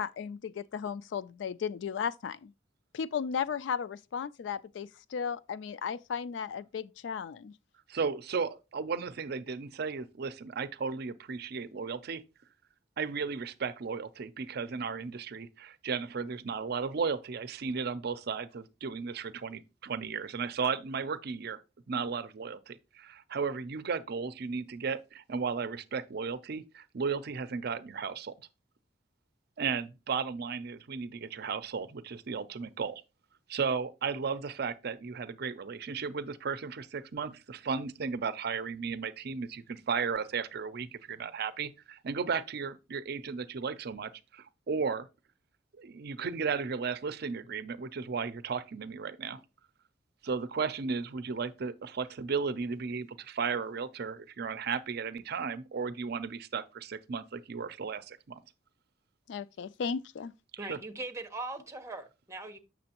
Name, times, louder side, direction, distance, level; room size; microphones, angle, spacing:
voice 1, 0.0-2.5 2.9-7.5 59.3-60.3, left 7 dB, 70° left, 0.3 m, -35 dB
voice 2, 7.9-12.2 13.0-21.6 21.9-28.3 29.6-33.0 33.5-45.1 45.8-49.4 50.2-58.4 60.7-60.8, right 5 dB, 60° right, 0.5 m, -35 dB
voice 3, 60.6-62.6, right 2 dB, 15° right, 0.9 m, -40 dB
7.6 x 6.1 x 2.9 m
head